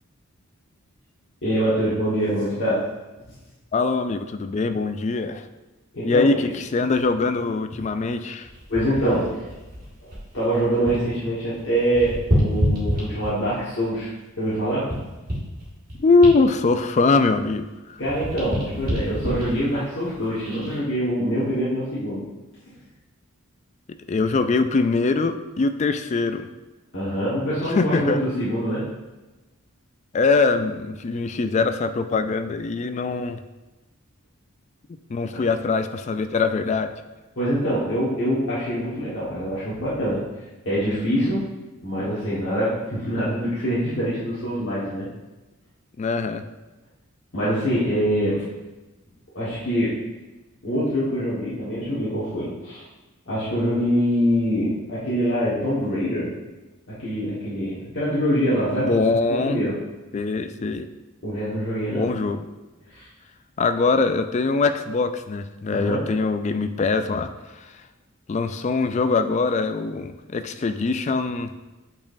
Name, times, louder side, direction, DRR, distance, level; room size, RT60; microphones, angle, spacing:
voice 1, 1.4-2.8 5.9-6.5 8.7-9.4 10.0-14.1 14.4-14.9 18.0-22.2 26.9-28.9 35.3-35.4 37.4-40.2 40.6-41.5 41.8-45.1 47.3-48.5 49.3-49.9 50.6-52.8 53.3-56.3 56.9-59.8 61.2-62.1 62.9-63.1 65.7-66.1, equal, 60° left, -11 dB, 1.5 m, -24 dB
voice 2, 3.7-5.4 6.0-8.5 16.0-18.0 24.1-26.5 27.7-28.2 30.1-33.4 35.1-36.9 46.0-46.4 58.8-59.6 60.1-60.9 61.9-62.4 63.6-67.3 68.3-71.5, left 3 dB, 35° left, 9 dB, 0.3 m, -22 dB
sound 1, 8.4-11.2 11.5-13.6 14.1-17.7 18.0-20.8 21.3-21.5, equal, 40° right, 1.9 m, -28 dB
8.8 x 4.3 x 2.6 m, 1.1 s
head